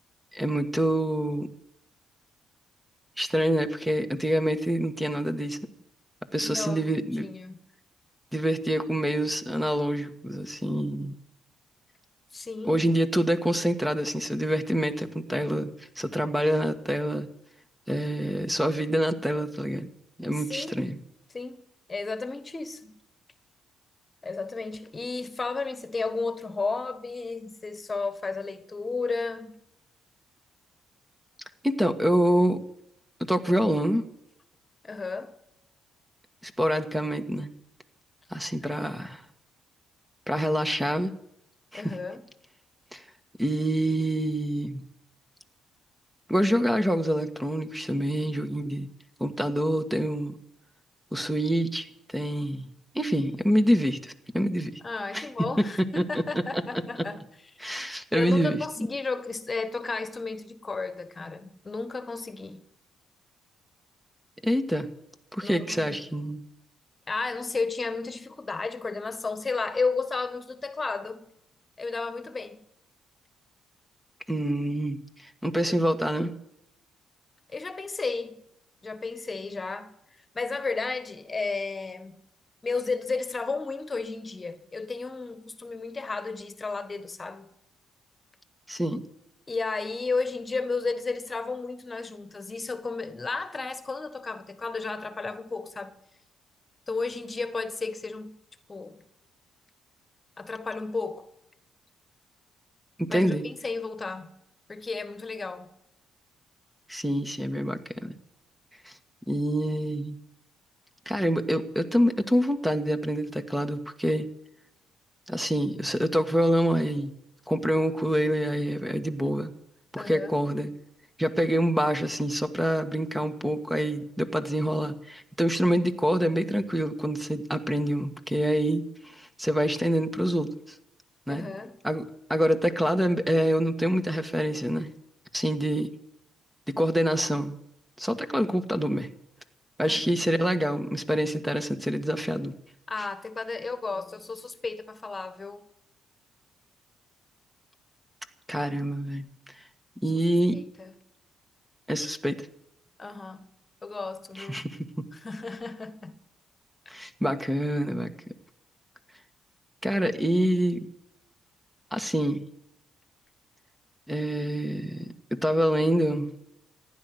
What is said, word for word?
É muito estranho, né? Porque antigamente não tinha nada disso. A pessoa se Não, não divi- tinha. divertia com meios analógicos, assim. Hoje em Sim, dia tudo é concentrado, assim, seu divertimento é com tela, seu trabalho é na tela, é, sua vida é na tela, tá ligado? É muito sim, estranho. sim. É exatamente isso. Exatamente. E fala pra mim, você tem algum outro hobby? Você só faz a leitura? Então, eu, eu toco violão, Aham. esporadicamente, né? Assim, pra, pra relaxar. Aham. E gosto de jogar jogos eletrônicos também, joguinho de computador, tem o, o Switch, tem. Enfim, eu me divirto, eu me divirto. Ah, que bom. Eu Eu me nunca divirto. consegui jo- é, tocar instrumento de corda, cara. Nunca consegui. Eita, por que que você acha Não. que. Ah, eu não sei, eu tinha muita dificuldade, coordenação, sei lá. Eu gostava muito do teclado. Eu me dava muito bem. Hum, não penso em voltar, né? Eu já pensei, já pensei, já. Mas na verdade, é, meus dedos eles travam muito hoje em dia. Eu tenho um costume muito errado de estralar dedo, sabe? Sim. E aí, hoje em dia, meus dedos eles travam muito nas juntas. Isso eu come... lá atrás, quando eu tocava teclado, eu já atrapalhava um pouco, sabe? Então, hoje em dia, pode ser que seja um, tipo, atrapalhe um pouco. Mas eu já Entendi. pensei em voltar, porque é muito legal. Sim, sim, é bem bacana. E, caramba, eu, eu também eu tenho vontade de aprender teclado, porque, assim, eu, só- eu toco violão aí, comprei um ukulele aí, é é de boa, porque é Aham. corda. Já peguei um baixo, assim, só pra brincar um pouco, aí deu pra desenrolar. Então, o instrumento de corda é bem tranquilo quando você aprende um, porque aí você vai estendendo pros outros, né? Aham. Ag- Agora, teclado, é, é, eu não tenho muita referência, né? Assim, de, de coordenação. Só teclado no computador mesmo. Acho que seria legal, uma experiência interessante, seria desafiador. Ah, teclado eu gosto, eu sou suspeita pra falar, viu? Caramba, velho. Sou E suspeita. é suspeito. Aham. Eu gosto, viu? Bacana, bacana. Cara, e assim, é, eu tava lendo.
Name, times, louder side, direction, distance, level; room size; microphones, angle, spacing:
voice 1, 0.3-1.5 3.2-5.6 6.3-7.3 8.3-11.1 12.7-17.3 17.9-19.9 20.2-21.0 31.6-32.6 33.3-34.0 36.4-37.5 38.3-39.2 40.3-41.1 41.7-41.9 42.9-43.0 43.4-44.8 46.3-48.9 49.2-50.4 51.1-51.9 52.1-52.7 52.9-54.7 55.1-55.5 55.9-56.2 56.5-56.6 57.6-58.6 64.4-64.9 65.3-66.4 74.3-75.0 75.2-76.3 88.7-89.0 103.0-103.4 106.9-108.1 108.8-108.9 109.3-110.2 111.0-114.3 115.3-117.1 117.5-119.5 119.9-120.7 121.2-130.8 131.3-131.5 131.8-134.9 135.3-135.9 136.7-137.6 138.0-139.1 139.8-142.5 148.5-149.3 150.0-150.6 151.9-152.5 154.4-155.0 156.9-158.1 159.8-160.9 161.9-162.4 164.1-166.3, equal, 5° right, 1.5 m, -26 dB
voice 2, 6.4-7.6 12.3-12.9 20.4-21.0 21.3-21.6 21.9-22.9 24.2-29.6 34.8-35.3 41.7-42.3 54.8-57.2 58.1-62.6 65.4-66.0 67.1-71.3 71.8-72.6 75.7-75.8 77.5-78.4 78.8-79.9 80.3-82.2 82.6-87.5 89.5-95.9 96.9-98.3 98.7-99.0 100.4-101.3 103.1-104.3 104.7-105.7 120.0-120.4 131.3-131.7 139.9-140.0 142.9-145.6 150.1-150.2 150.5-150.9 153.0-153.5 153.8-154.6 155.1-156.1 156.8-156.9, left 4 dB, 25° left, 1.6 m, -33 dB
15.5 x 10.5 x 7.9 m
cardioid pair, 90°, 0 cm